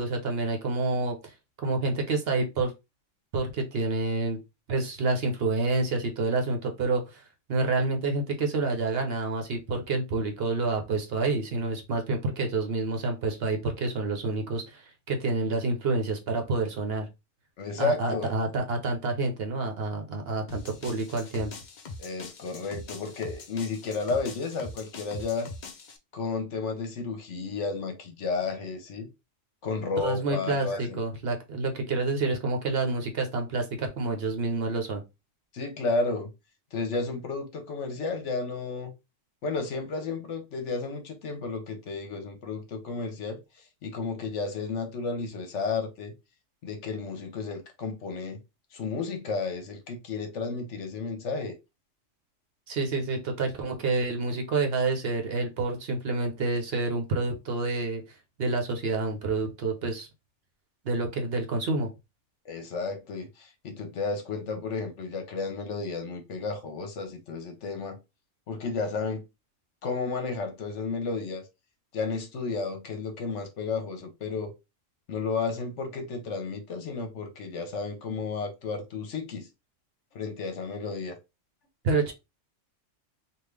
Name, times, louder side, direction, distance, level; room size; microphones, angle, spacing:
voice 1, 0.0-2.7 3.3-4.4 4.7-7.2 7.5-17.1 17.8-21.5 30.0-35.0 52.7-58.0 58.4-60.1 60.8-61.9 81.8-82.1, right 3 dB, 55° right, 0.9 m, -28 dB
voice 2, 17.6-18.3 22.0-25.5 26.1-29.1 29.6-31.0 35.5-36.3 36.7-38.9 39.4-43.4 43.8-46.1 46.6-48.4 48.7-51.5 62.4-68.0 68.5-69.2 69.8-71.4 71.9-74.5 75.1-79.5 80.1-81.1, left 4 dB, 70° left, 1.1 m, -32 dB
sound 1, 20.5-26.0, left 3 dB, 50° left, 0.6 m, -43 dB
3.6 x 2.4 x 3.1 m
omnidirectional pair, 1.3 m